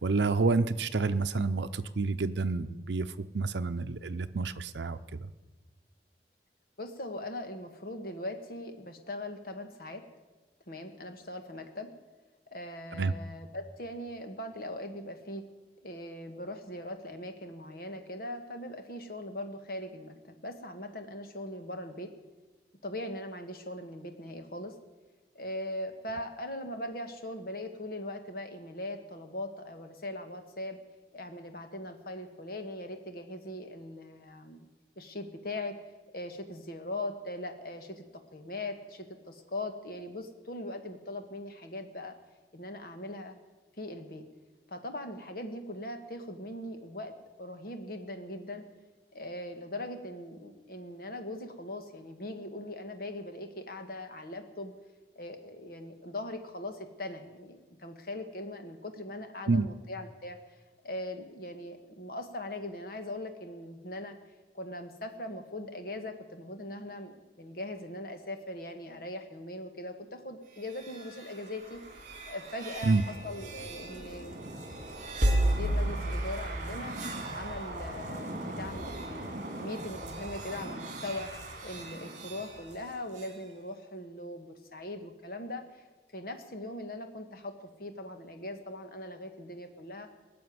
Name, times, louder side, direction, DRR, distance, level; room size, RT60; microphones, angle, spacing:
voice 1, 0.0-5.2 12.9-13.2 59.5-59.7 72.9-73.0, right 3 dB, 80° right, 11 dB, 0.6 m, -29 dB
voice 2, 6.8-10.0 10.7-11.9 12.5-15.4 15.8-22.1 22.8-24.7 25.3-30.8 31.1-34.7 35.0-35.7 36.1-38.0 38.3-42.1 42.5-43.4 43.8-44.2 44.7-47.1 47.4-48.6 49.1-54.7 55.1-60.4 60.8-64.1 64.5-71.8 72.3-73.0 73.2-74.5 75.4-77.0 77.3-81.3 81.6-85.9 86.1-87.5 87.8-90.1, left 1 dB, 55° left, 6 dB, 1.6 m, -40 dB
sound 1, 70.5-83.4, right 1 dB, 45° right, 2.1 m, -35 dB
19.5 x 6.9 x 9.5 m, 1.3 s
head